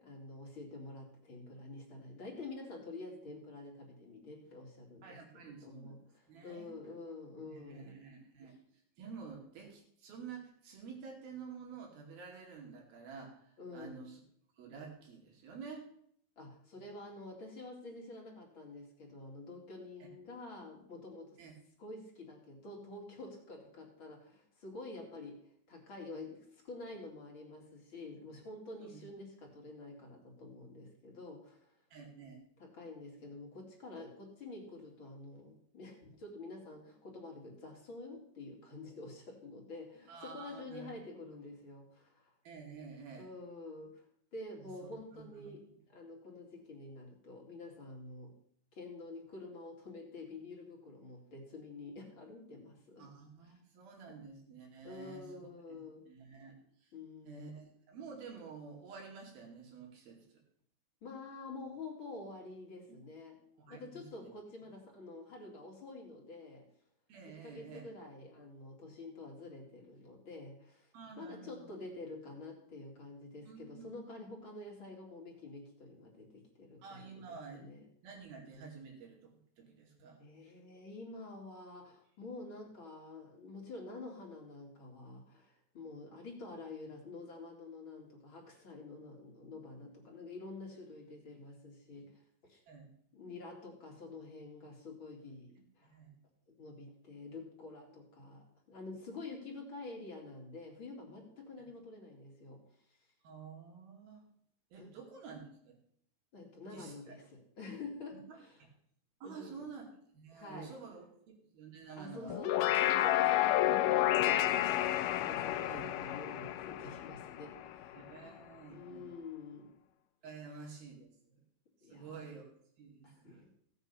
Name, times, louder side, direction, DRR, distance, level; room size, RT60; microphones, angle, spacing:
voice 1, 0.0-8.0 13.6-14.0 16.4-21.4 21.8-25.4 25.7-31.7 32.6-42.3 43.2-48.3 48.7-53.1 54.1-54.2 54.8-56.0 56.9-57.4 61.0-63.4 63.7-66.7 67.2-77.9 80.2-92.6 93.1-95.9 96.6-102.6 104.8-104.9 106.3-108.6 109.2-109.7 110.3-110.8 111.9-118.0 118.7-119.7 121.8-122.4 123.0-123.5, left 3 dB, 35° left, 0 dB, 2.9 m, -48 dB
voice 2, 5.0-7.0 7.4-8.6 9.0-14.2 14.6-15.9 20.0-20.1 21.4-21.5 28.8-29.0 31.9-32.4 40.1-41.0 42.4-43.3 44.6-45.5 53.0-55.8 56.1-56.9 57.2-60.4 63.6-64.3 67.1-67.9 70.9-71.7 73.5-74.1 76.8-77.7 78.0-80.2 92.7-92.9 95.8-96.2 103.2-104.3 104.7-105.8 106.7-107.1 108.3-108.4 109.2-109.9 110.1-112.4 115.7-115.9 117.9-119.1 120.2-121.4 121.8-122.5 122.8-123.4, right 5 dB, 75° right, 0 dB, 4.3 m, -50 dB
sound 1, 112.3-117.8, left 13 dB, 80° left, 2.1 m, -30 dB
16.0 x 8.2 x 5.5 m, 0.66 s
omnidirectional pair, 4.3 m